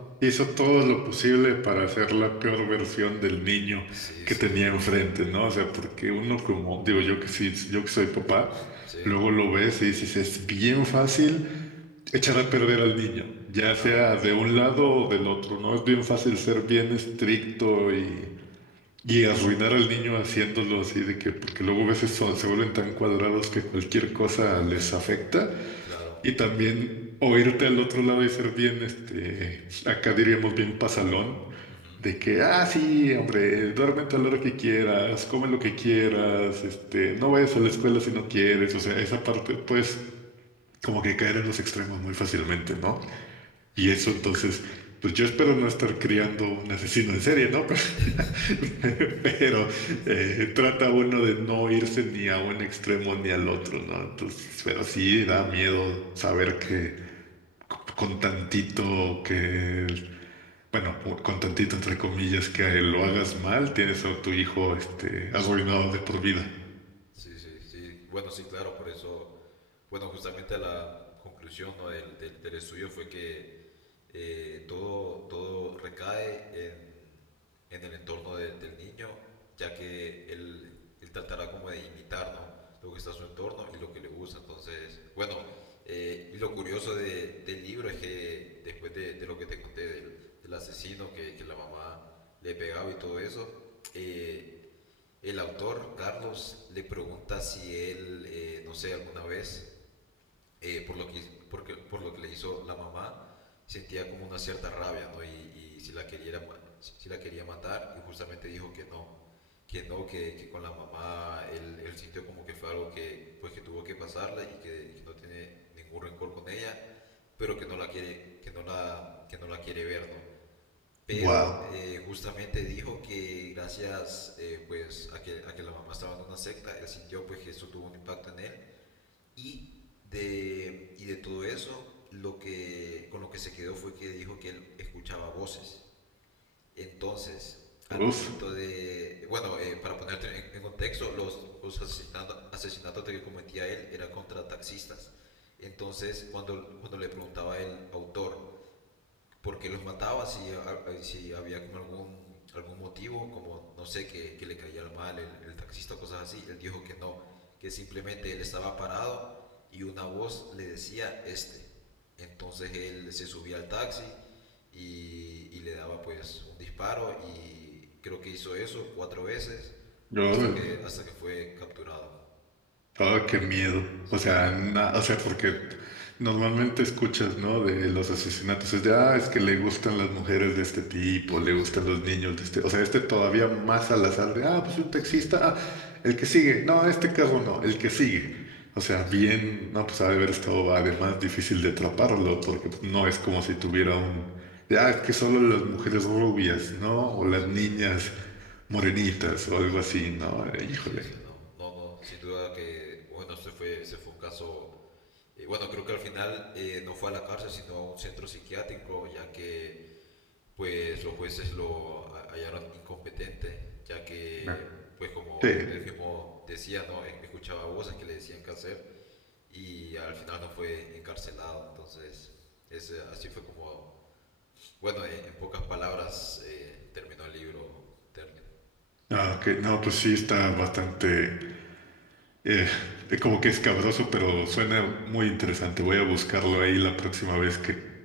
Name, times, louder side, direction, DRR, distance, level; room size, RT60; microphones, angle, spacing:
voice 1, 0.2-11.7 12.1-18.3 19.0-25.9 26.2-40.0 40.8-43.4 43.8-47.9 48.4-57.2 58.0-66.5 121.1-121.5 137.9-138.3 170.1-170.6 173.0-173.8 174.1-201.1 214.4-214.6 215.4-215.7 229.1-231.8 232.4-237.7, right 2 dB, 45° right, 4 dB, 2.9 m, -25 dB
voice 2, 3.9-4.6 8.5-9.1 13.7-14.0 24.7-24.9 25.9-26.2 31.7-32.0 43.7-44.2 47.3-47.4 48.0-48.5 49.8-50.3 56.6-56.7 67.1-69.2 69.9-73.4 74.1-77.2 77.7-79.2 79.6-80.7 81.0-82.5 82.8-90.1 90.4-92.0 92.4-93.5 93.9-94.4 95.2-99.6 100.6-103.1 103.7-106.5 106.8-109.0 109.7-113.2 113.4-116.8 117.4-118.2 118.4-120.2 121.1-128.6 129.4-129.6 130.0-131.8 132.1-135.8 136.7-137.5 137.9-148.4 149.4-157.1 157.6-159.2 159.7-161.6 162.2-164.1 164.4-169.7 170.3-172.1 173.3-173.5 174.1-174.5 181.3-181.8 184.9-185.3 187.9-188.1 188.9-189.2 197.4-197.8 200.8-204.7 205.4-210.1 210.6-214.7 215.0-218.8 219.0-219.2 219.5-222.3 222.7-223.8 224.6-227.8 228.1-228.3, left 2 dB, 75° left, 2 dB, 3.8 m, -39 dB
28.5 x 26.0 x 7.4 m, 1.2 s
head